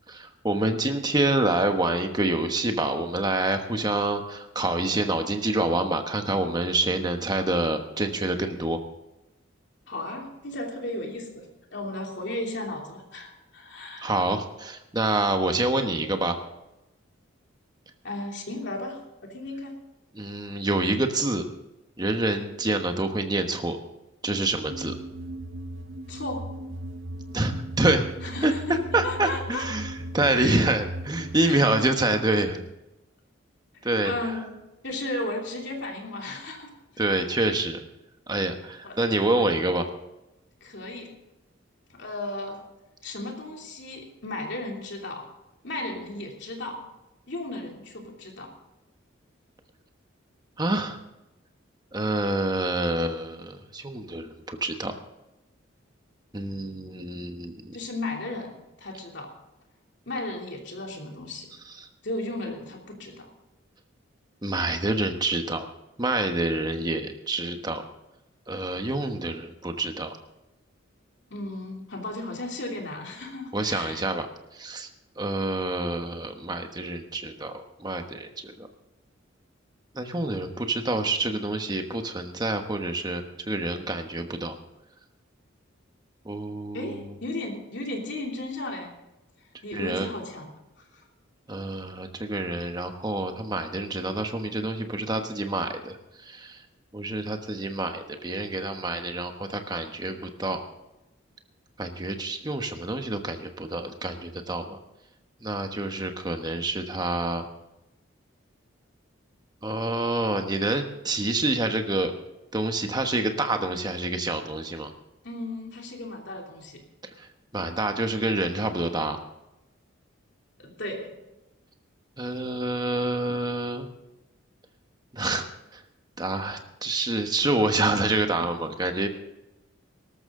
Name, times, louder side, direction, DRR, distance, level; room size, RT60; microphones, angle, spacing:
voice 1, 0.1-8.8 14.0-16.4 20.1-21.4 22.0-23.8 24.2-24.9 27.3-28.1 28.4-32.6 33.8-34.3 37.0-37.8 38.3-39.9 50.6-51.0 51.9-55.0 56.3-57.8 61.7-61.9 64.4-65.7 66.0-67.8 68.5-70.1 73.5-74.3 74.5-74.9 75.2-78.7 79.9-84.6 86.2-87.1 89.7-90.1 91.5-96.6 96.9-100.6 101.8-104.8 105.4-107.4 109.6-112.1 112.5-114.9 117.2-117.3 117.5-119.2 122.2-123.9 125.1-125.4 125.7-125.8 126.2-129.1, right 2 dB, 20° right, 6 dB, 1.2 m, -27 dB
voice 2, 9.9-14.1 18.0-19.8 26.1-26.5 28.2-28.8 29.0-29.7 30.3-30.5 31.4-31.6 34.0-34.5 34.8-36.7 38.8-39.1 40.6-41.1 41.9-42.6 43.0-45.2 45.6-46.9 47.3-48.5 57.7-59.3 60.1-61.5 62.0-63.3 71.3-74.0 86.7-88.9 89.6-90.4 90.8-91.0 115.2-116.8 120.6-121.1, left 2 dB, 60° left, 1 dB, 3.1 m, -35 dB
sound 1, 24.7-31.5, right 1 dB, 75° right, 1.1 m, -37 dB
18.0 x 13.5 x 3.8 m, 0.95 s
head